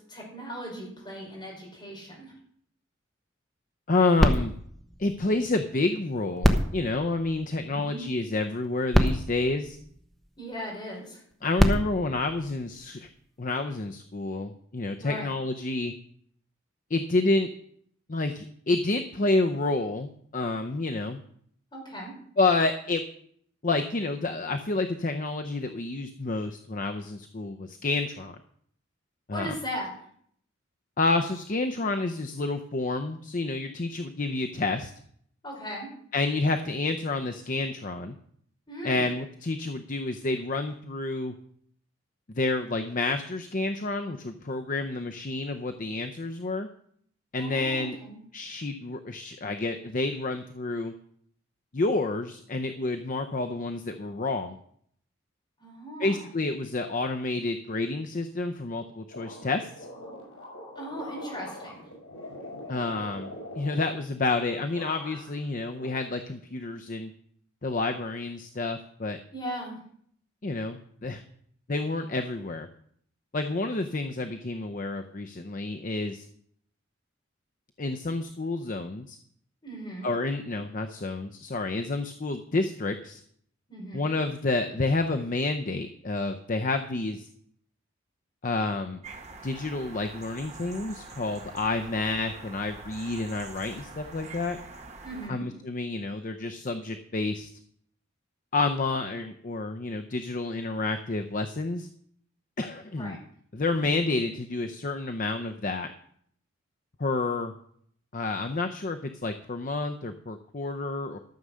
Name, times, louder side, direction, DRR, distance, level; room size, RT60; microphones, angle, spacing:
voice 1, 0.0-2.3 7.7-8.0 10.4-11.2 15.0-15.3 21.7-22.1 29.3-29.9 35.4-35.9 38.7-39.0 47.4-48.2 55.6-56.2 60.7-61.8 69.3-69.8 79.6-80.1 83.7-84.1 95.0-95.5 103.0-103.2, equal, 25° left, -3 dB, 5.1 m, -38 dB
voice 2, 3.9-4.5 5.0-9.8 11.4-13.1 13.4-15.9 16.9-17.5 18.1-21.2 22.4-23.0 23.6-28.4 29.3-29.5 31.0-34.9 36.1-38.1 38.8-41.3 42.3-46.7 47.3-48.0 48.3-50.9 51.7-54.6 56.0-59.9 62.7-63.3 63.5-67.1 67.6-69.2 70.4-71.2 71.7-72.7 73.3-76.3 77.8-79.2 80.0-83.2 83.9-87.3 88.4-89.0 89.4-94.6 95.3-97.5 98.5-101.9 102.6-103.2 103.5-105.9 107.0-107.5 108.1-111.2, left 3 dB, 40° left, 6 dB, 0.6 m, -29 dB
sound 1, 4.2-5.8 6.4-8.0 8.6-8.7 8.9-10.5 11.3-13.2 13.9-14.0, equal, ahead, 0.9 m, -27 dB
sound 2, 59.1-64.4 64.7-65.4 65.7-66.6, left 1 dB, 80° left, 6.2 m, -43 dB
sound 3, 89.0-95.3, right 3 dB, 35° right, 1.3 m, -45 dB
13.0 x 6.8 x 6.3 m, 0.65 s
head